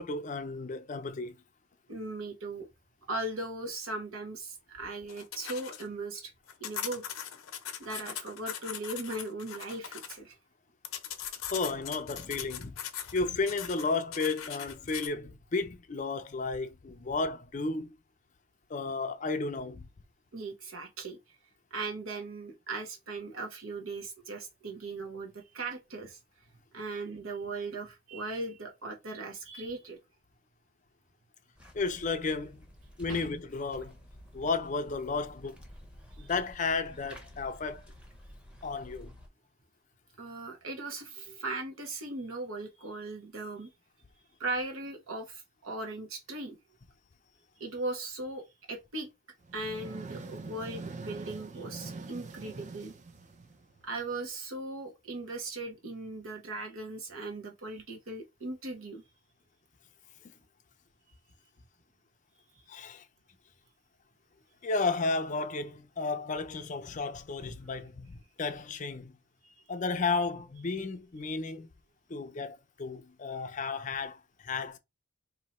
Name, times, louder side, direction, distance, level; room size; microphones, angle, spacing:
voice 1, 0.0-1.4 11.5-12.8 13.1-17.9 18.7-19.9 31.7-32.7 33.0-33.9 34.3-35.6 36.2-37.8 38.6-39.1 62.7-63.1 64.6-69.2 69.7-71.7 72.1-74.8, left 4 dB, 35° left, 0.4 m, -33 dB
voice 2, 1.9-2.7 3.1-6.3 6.6-7.0 7.8-10.4 20.3-21.2 21.7-26.2 26.7-30.0 33.1-33.3 36.2-36.3 40.2-43.7 44.4-46.6 47.6-49.1 49.5-52.9 53.8-59.0 69.4-69.6, right 2 dB, 80° right, 1.2 m, -38 dB
sound 1, 5.1-5.8 6.5-10.2 10.8-15.1, left 9 dB, 80° left, 0.6 m, -40 dB
sound 2, 31.5-39.3, equal, 5° right, 0.8 m, -52 dB
sound 3, 49.4-54.0, right 3 dB, 35° right, 0.4 m, -44 dB
2.9 x 2.6 x 4.2 m
head